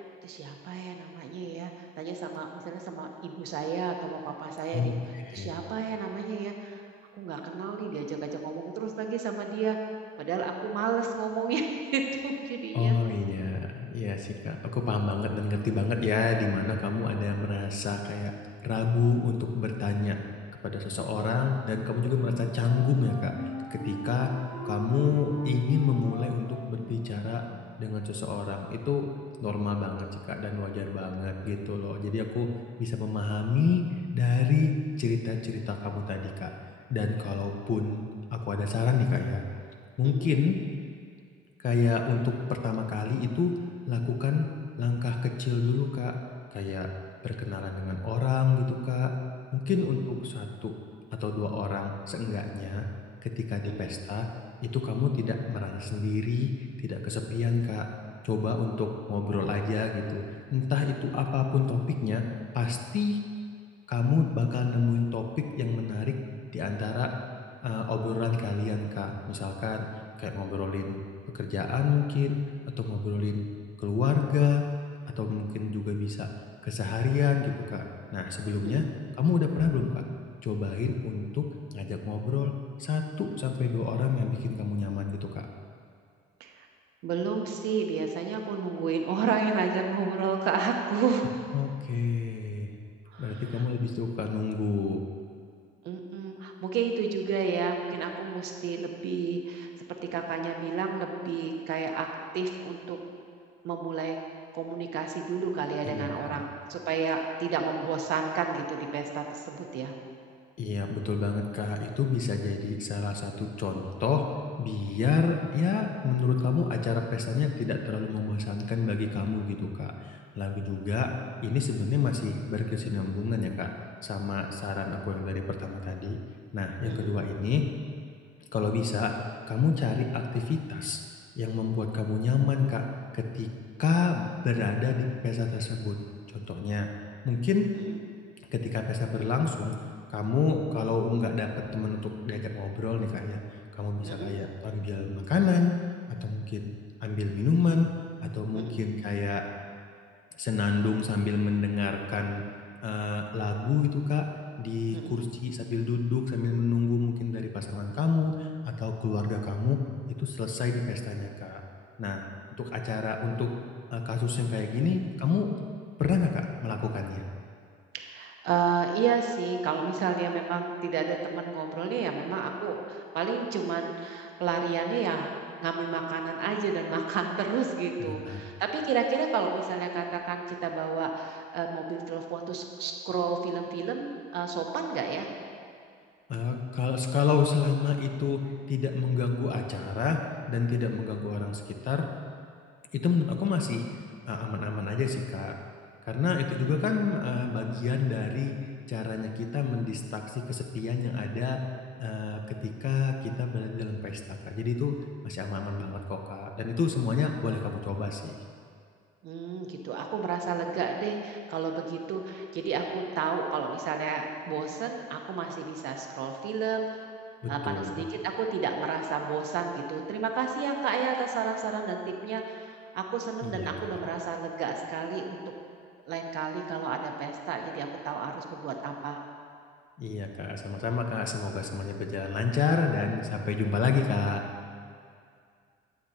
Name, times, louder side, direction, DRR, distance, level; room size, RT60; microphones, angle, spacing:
voice 1, 0.2-4.9 5.3-6.8 7.2-9.8 10.2-13.0 21.0-21.4 31.4-31.5 40.0-40.4 49.8-49.9 53.6-53.9 78.6-78.8 86.4-86.5 87.0-91.3 93.1-93.7 95.8-99.7 100.0-102.1 102.3-103.0 103.6-104.2 104.5-109.9 126.8-127.2 137.9-138.0 144.0-144.3 148.5-148.7 154.9-155.2 164.8-165.0 167.9-175.3 175.6-185.3 196.6-196.7 209.2-217.0 217.5-225.4 226.1-229.2, right 6 dB, 80° right, 3 dB, 1.0 m, -31 dB
voice 2, 4.7-5.5 12.7-18.3 18.6-20.2 20.6-24.3 24.6-27.5 27.8-29.1 29.4-32.5 32.8-33.9 34.1-36.5 36.9-38.0 38.3-39.4 40.0-40.6 41.6-44.5 44.8-46.2 46.5-46.9 47.2-49.1 49.5-50.7 51.2-52.9 53.2-54.3 54.6-56.5 56.8-57.9 58.2-60.2 60.5-62.3 62.5-63.2 63.9-66.2 66.5-67.1 67.6-69.9 70.2-71.0 71.3-72.4 72.8-73.4 73.8-74.7 75.2-76.3 76.6-77.9 78.1-78.9 79.2-80.1 80.4-85.5 91.5-92.7 93.2-95.0 105.9-106.4 110.6-114.3 114.6-121.1 121.4-123.7 124.0-126.2 126.5-127.7 128.5-129.2 129.5-131.0 131.4-132.8 133.1-133.5 133.8-136.0 136.3-136.9 137.2-137.8 138.5-139.8 140.1-145.8 146.1-146.7 147.0-149.5 150.4-152.4 152.8-154.3 154.6-159.8 160.2-161.6 162.0-162.3 162.6-163.5 163.9-165.5 166.0-167.2 178.0-178.4 186.3-190.2 190.5-192.1 192.9-193.8 194.3-195.5 196.1-201.6 202.0-205.0 205.2-208.4 217.4-217.9 223.4-224.0 230.0-234.4, left 5 dB, 50° left, 5 dB, 0.9 m, -29 dB
Wind instrument woodwind instrument, 21.8-27.7, equal, 70° left, 2.4 m, -39 dB
11.5 x 8.2 x 2.8 m, 2.2 s
cardioid pair, 110°, 17 cm